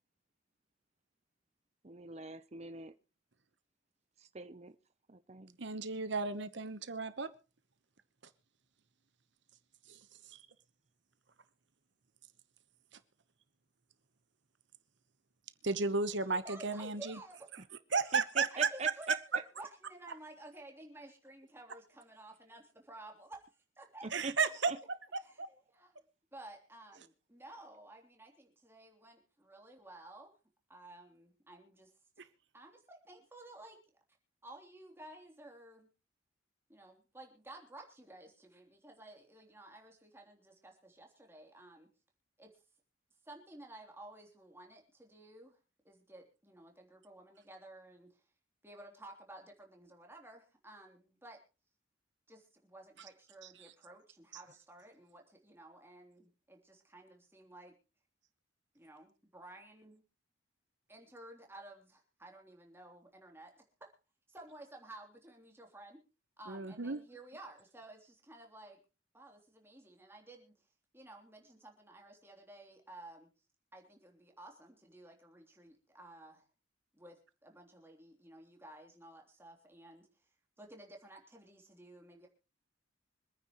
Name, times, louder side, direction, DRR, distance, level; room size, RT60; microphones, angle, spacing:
voice 1, 1.8-2.9 4.2-4.8 5.1-5.6 10.4-10.5 18.1-19.4 24.0-24.3 24.7-24.8, right 3 dB, 30° right, 11 dB, 0.7 m, -43 dB
voice 2, 5.6-7.3 9.9-10.0 10.3-10.4 15.6-17.2 17.9-18.7 24.1-24.7 25.4-25.5 53.6-53.7 66.5-67.0, right 4 dB, 60° right, 12 dB, 1.1 m, -33 dB
voice 3, 16.3-17.4 18.5-19.1 19.3-24.1 24.5-24.7 25.2-26.0 26.3-30.3 30.7-31.9 32.2-32.3 32.5-33.8 34.4-35.9 36.7-41.9 42.4-42.6 43.2-45.6 45.8-48.2 48.6-51.4 52.3-57.7 58.7-60.0 60.9-63.5 63.8-63.9 64.3-66.0 66.4-68.8 69.1-70.5 70.9-73.3 73.7-76.5 76.9-80.3 80.6-82.3, right 1 dB, 10° right, 1 dB, 3.3 m, -54 dB
25.5 x 9.7 x 3.1 m, 0.33 s
head